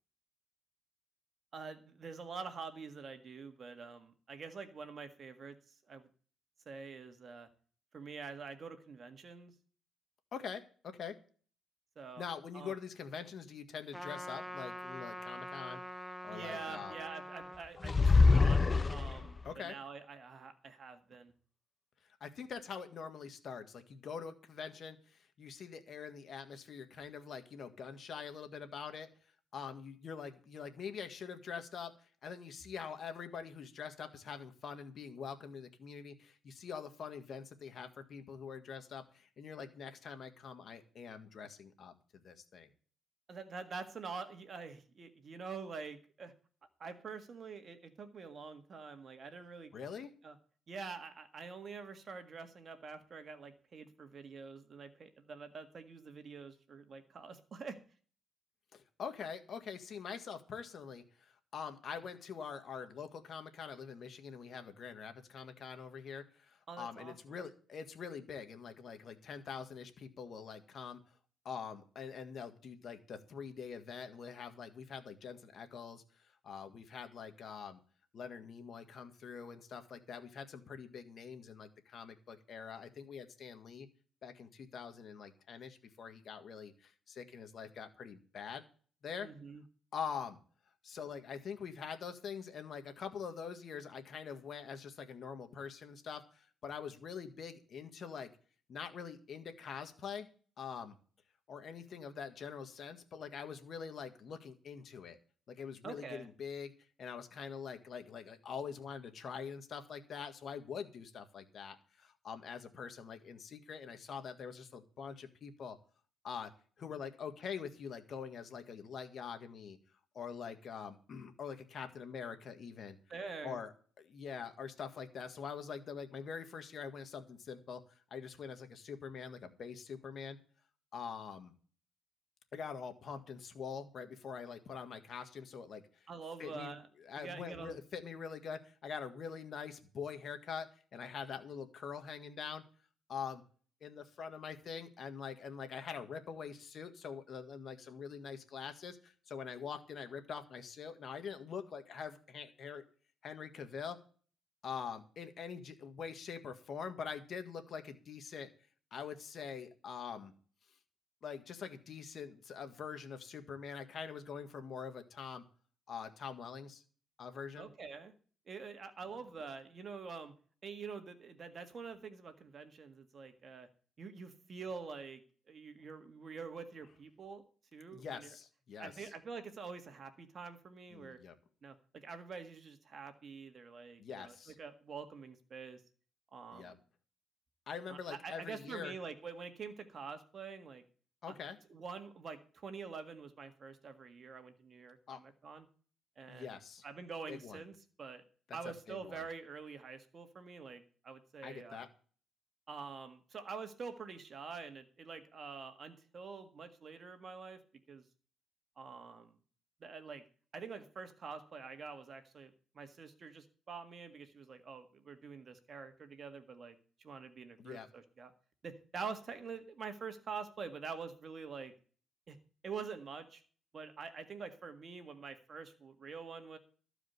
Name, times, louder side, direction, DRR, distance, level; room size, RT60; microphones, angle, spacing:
voice 1, 1.5-6.1 6.7-7.5 7.9-9.5 12.0-12.2 12.5-12.7 16.3-21.3 43.3-46.3 46.8-49.7 50.2-50.4 50.7-57.8 66.7-67.1 89.2-89.6 105.8-106.3 123.1-123.6 136.1-136.8 137.2-137.8 167.6-168.1 168.5-170.3 170.6-173.7 174.0-175.2 175.5-177.4 177.7-178.3 178.8-181.2 181.6-185.8 186.3-186.8 187.9-190.8 191.3-191.4 191.7-195.7 196.2-196.6 196.8-198.2 198.5-201.9 202.7-207.6 207.9-208.0 208.8-209.4 209.8-210.2 210.5-218.3 218.6-221.7 222.3-222.4 222.6-223.4 223.7-226.6, right 5 dB, 50° right, 8 dB, 1.8 m, -46 dB
voice 2, 10.3-11.2 12.2-15.8 16.2-17.0 19.4-19.8 22.0-29.1 29.5-42.7 49.7-50.1 58.7-71.0 71.4-77.8 78.1-83.9 84.2-88.6 89.0-89.3 89.9-90.4 90.8-98.3 98.7-100.3 100.6-101.0 101.5-105.2 105.5-106.7 107.0-115.8 116.2-116.5 116.8-119.8 120.1-123.0 123.4-130.4 130.9-131.5 132.5-136.1 136.4-142.6 143.1-143.4 143.8-152.8 153.2-154.0 154.6-158.5 158.9-160.3 160.7-160.8 161.2-165.4 165.9-166.8 167.2-167.7 177.9-179.1 180.9-181.4 184.0-184.6 186.5-186.7 187.7-188.9 191.2-191.6 195.1-195.2 196.3-196.8 197.3-197.6 198.6-199.3 201.4-201.9 217.6-217.9, left 6 dB, 55° left, 7 dB, 1.7 m, -45 dB
Trumpet, 13.9-17.6, equal, 5° left, 1.2 m, -45 dB
sound 1, 17.8-19.5, left 4 dB, 30° left, 0.5 m, -25 dB
14.5 x 5.0 x 8.1 m, 0.41 s
cardioid pair, 90°, 0 cm